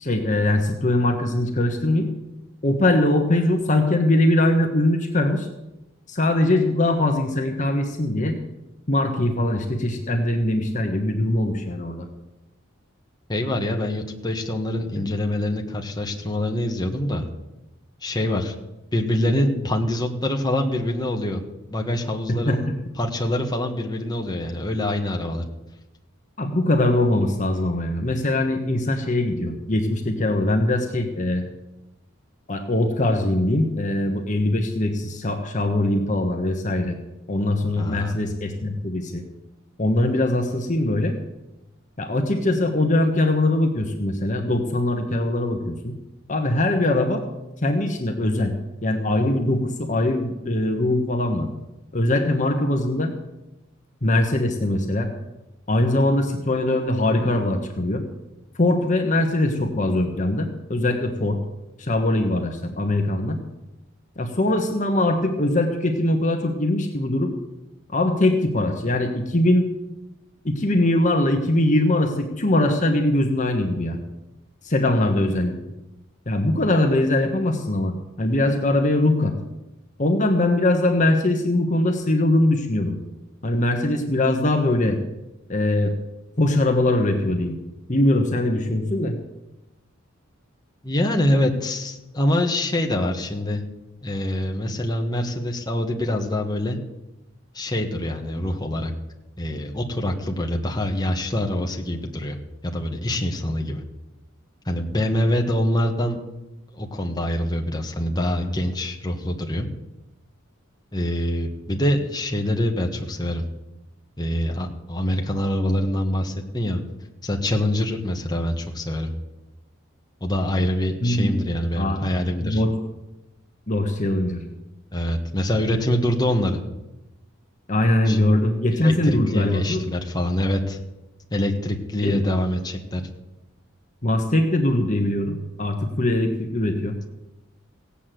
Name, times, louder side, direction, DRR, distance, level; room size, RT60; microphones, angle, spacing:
voice 1, 0.0-2.1 2.6-5.5 6.1-8.4 8.9-12.1 22.3-22.6 26.4-31.4 32.5-37.0 37.3-39.2 39.8-41.2 42.0-45.9 46.3-47.2 47.6-48.5 48.8-51.5 51.9-53.1 54.0-55.1 55.7-58.0 58.6-61.4 61.8-63.4 64.2-67.3 67.9-69.7 70.4-74.0 74.6-75.5 76.3-79.3 80.0-83.0 83.4-85.0 85.5-85.9 86.4-87.6 87.9-89.2 121.0-121.3 121.8-122.0 122.4-122.7 123.7-124.4 127.7-129.8 132.0-132.2 134.0-136.9, left 1 dB, 35° left, 4 dB, 1.3 m, -21 dB
voice 2, 13.3-17.3 18.0-18.5 18.9-21.4 21.7-22.7 23.0-25.5 37.8-38.3 90.8-93.6 94.0-96.8 97.5-98.9 99.4-102.4 102.6-103.8 104.6-106.2 106.7-109.7 110.9-113.4 114.2-116.8 117.2-119.1 120.2-122.6 124.9-126.6 128.1-128.2 128.8-130.8 131.3-133.0, left 1 dB, 20° left, 1 dB, 1.5 m, -25 dB
17.0 x 8.5 x 7.7 m, 0.97 s
head